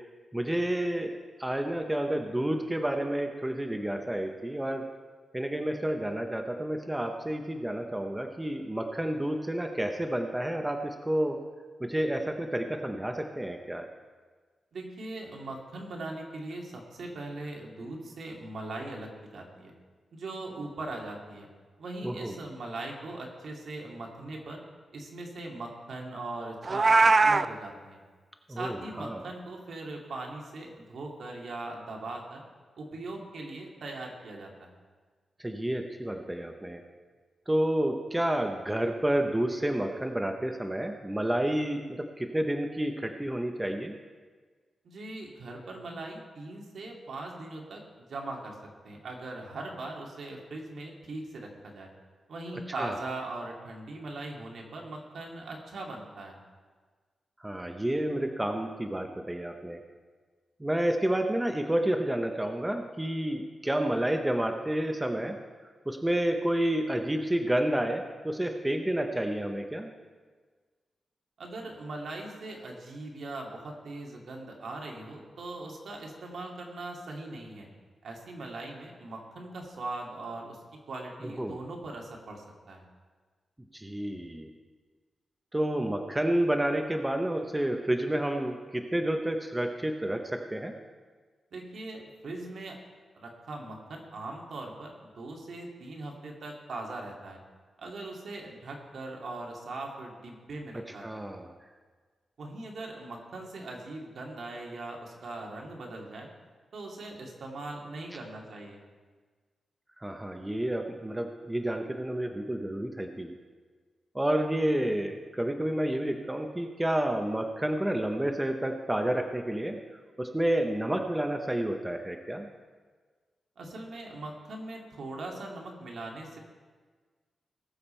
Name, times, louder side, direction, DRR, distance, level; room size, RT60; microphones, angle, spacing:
voice 1, 0.3-4.8 5.3-11.4 11.8-13.9 22.0-22.3 28.5-29.2 35.4-36.8 37.5-44.0 52.8-52.9 57.4-59.8 60.6-65.4 65.9-69.9 81.4-81.6 83.7-84.5 85.5-90.7 100.9-101.5 110.0-113.4 114.1-119.8 120.2-122.5, right 1 dB, 10° right, 5 dB, 0.7 m, -30 dB
voice 2, 14.7-19.7 20.1-21.5 21.8-24.6 24.9-28.0 28.6-32.4 32.8-34.7 44.8-48.6 48.8-51.9 52.3-56.4 71.4-77.7 78.0-80.6 80.9-82.8 91.5-92.8 93.1-97.4 97.8-101.3 102.4-106.3 106.7-108.8 123.6-126.4, right 2 dB, 70° right, 0 dB, 2.3 m, -40 dB
Meow, 26.6-27.5, right 3 dB, 35° right, 0.3 m, -20 dB
19.0 x 7.2 x 4.4 m, 1.5 s
wide cardioid pair, 125°, 0 cm